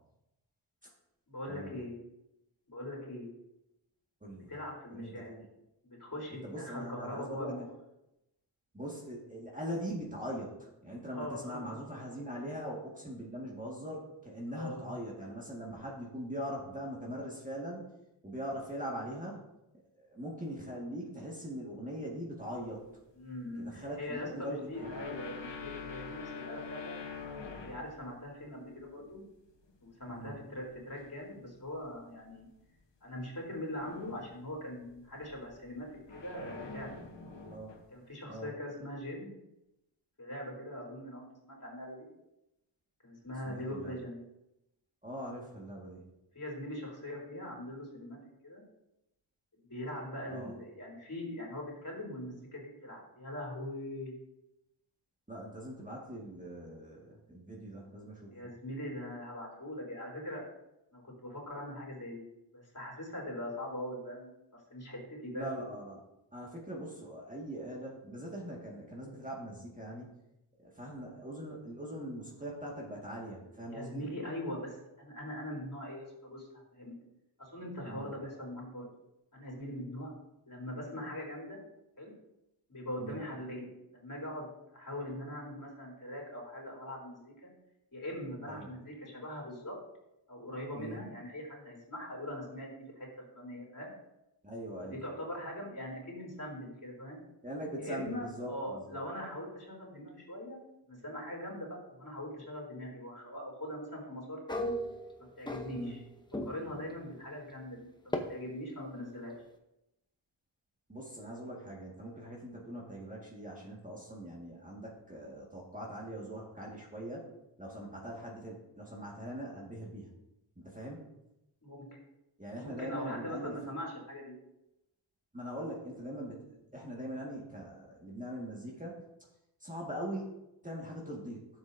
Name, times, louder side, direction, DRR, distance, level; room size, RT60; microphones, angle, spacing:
voice 1, 1.3-2.0 2.7-3.3 4.5-5.3 5.8-7.6 11.0-11.8 14.5-14.9 23.1-27.0 27.6-29.2 29.8-32.5 33.0-35.9 36.1-36.9 37.9-39.3 40.2-42.1 43.0-44.2 46.3-48.2 48.4-48.6 49.5-54.2 58.3-60.5 60.9-62.2 62.5-64.3 64.7-65.5 73.7-76.9 77.4-78.9 79.3-80.1 80.5-81.6 82.0-82.1 82.7-84.5 84.7-87.5 87.9-89.7 90.3-93.1 93.3-93.9 94.8-97.2 97.8-100.6 100.9-104.7 105.4-106.0 106.4-109.3 121.6-121.9 122.6-124.4, left 1 dB, 45° left, -3 dB, 3.7 m, -42 dB
voice 2, 4.2-4.5 4.9-5.5 6.4-7.6 8.7-17.9 18.2-19.4 19.9-22.8 23.6-25.0 30.1-30.4 37.5-37.8 38.3-38.5 43.4-44.0 45.0-46.1 50.3-50.5 55.3-58.3 65.3-66.0 66.3-70.1 70.6-74.1 77.9-78.1 83.0-83.2 88.5-88.7 90.7-91.0 94.4-95.0 97.4-99.0 105.7-106.0 110.9-117.3 117.6-120.1 120.6-121.0 122.4-123.5 125.3-126.4 126.7-129.0 129.6-130.3 130.6-131.5, equal, 15° right, -3 dB, 1.9 m, -41 dB
drilling neighbour, 22.4-22.7 23.9-24.0 24.7-28.0 28.3-29.2 29.7-31.2 31.5-31.9 32.4-32.6 33.7-34.5 34.9-37.8, left 4 dB, 70° left, 1.3 m, -45 dB
sound 1, 104.5-106.1 106.3-106.8 108.1-108.2, equal, 10° left, 0.9 m, -36 dB
12.5 x 7.4 x 2.7 m, 0.88 s
wide cardioid pair, 95°, 44 cm